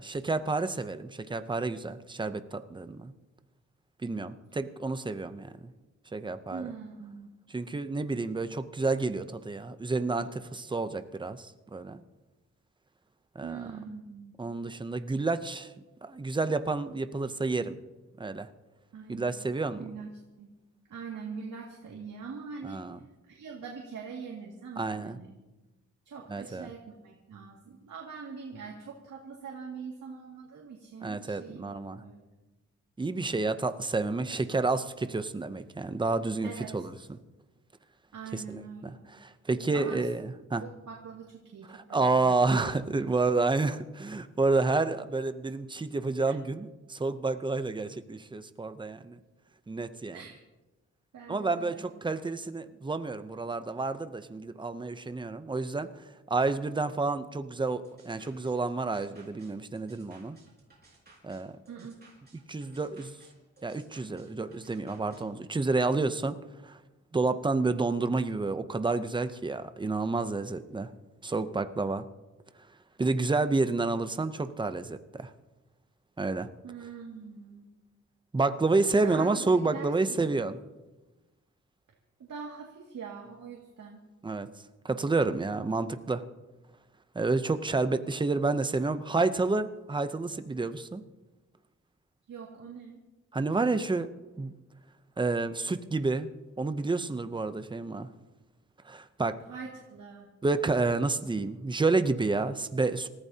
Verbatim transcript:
Şekerpare severim. Şekerpare güzel. Şerbet tatlarından. Bilmiyorum. Tek onu seviyorum yani. Şekerpare. Çünkü ne bileyim böyle çok güzel geliyor tadı ya. Üzerinde antep fıstığı olacak biraz böyle. Ee, onun dışında güllaç güzel yapan yapılırsa yerim öyle. Güllaç seviyor musun? Güllaç. Aynen güllaç da iyi ama hani Ha, yılda bir kere yenir ama aynen. hani çok da Evet evet. şey etmemek lazım. Ama ben bilmiyorum yani çok tatlı seven bir insan olmadığım için Evet evet şey normal. İyi bir şey ya tatlı sevmemek. Şeker az tüketiyorsun demek yani. Daha düzgün fit evet olursun. aynen Kesinlikle. öyle. Peki Ama e, ha. soğuk baklava çok iyidir. Aa, bu arada aynen. Bu arada her böyle benim cheat yapacağım gün soğuk baklavayla gerçekleşiyor sporda yani. Net yani. Ama Ben ben de böyle çok öyle. kalitelisini bulamıyorum. Buralarda vardır da şimdi gidip almaya üşeniyorum. O yüzden A yüz birden falan çok güzel yani çok güzel olan var A yüz birde. Bilmiyorum hiç denedin mi onu? Ee, Mm-mm. üç yüz dört yüz ya üç yüz lira dört yüz demeyeyim abartı üç yüz liraya alıyorsun. Dolaptan böyle dondurma gibi böyle o kadar güzel ki ya. İnanılmaz lezzetli. Soğuk baklava. Bir de güzel bir yerinden alırsan çok daha lezzetli. Öyle. Hmm. Baklavayı sevmiyorsun ama Ben soğuk baklavayı şeylerden seviyorsun. daha hafif ya o yüzden. Evet. Katılıyorum ya. Mantıklı. Ee, Öyle çok şerbetli şeyleri ben de sevmiyorum. Haytalı, haytalı sip biliyor musun? Yok o ne? Hani var ya şu e, süt gibi. Onu biliyorsundur bu arada şey mi? Bak Haytalı. böyle ka- e, nasıl diyeyim? Jöle gibi ya. Be-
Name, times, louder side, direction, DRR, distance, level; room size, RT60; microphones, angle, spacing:
voice 1, 0.0-3.1 4.0-5.7 6.1-6.7 7.5-12.0 13.4-13.7 14.4-15.7 16.0-17.8 18.2-18.5 19.1-19.9 22.6-23.0 24.8-25.2 26.3-26.7 31.0-32.0 33.0-37.2 38.3-40.7 41.7-49.2 49.7-50.2 51.3-55.9 56.3-60.4 61.2-61.6 62.5-63.1 63.6-66.4 66.6-66.8 67.1-70.9 71.2-72.1 73.0-75.3 76.2-76.5 78.3-80.6 84.2-84.5 84.8-86.2 87.1-91.0 93.3-94.1 94.4-94.5 95.2-96.3 96.6-98.1 98.9-99.4 100.4-103.1, right 3 dB, 15° right, 10 dB, 0.6 m, -29 dB
voice 2, 6.5-7.3 13.4-14.4 18.9-19.4 19.8-20.1 20.4-20.5 20.9-22.8 23.3-25.3 26.1-31.7 32.0-32.2 36.4-36.7 38.1-39.0 39.7-40.0 40.6-42.8 46.3-46.4 50.1-50.4 51.1-51.9 61.7-62.0 76.6-77.7 79.0-80.5 82.2-84.0 92.3-93.0 99.5-100.3, right 5 dB, 85° right, -2 dB, 2.2 m, -43 dB
sound 1, 57.8-65.2, right 3 dB, 35° right, 4.7 m, -59 dB
28.0 x 14.5 x 2.8 m, 1.1 s
wide cardioid pair, 160°, 30 cm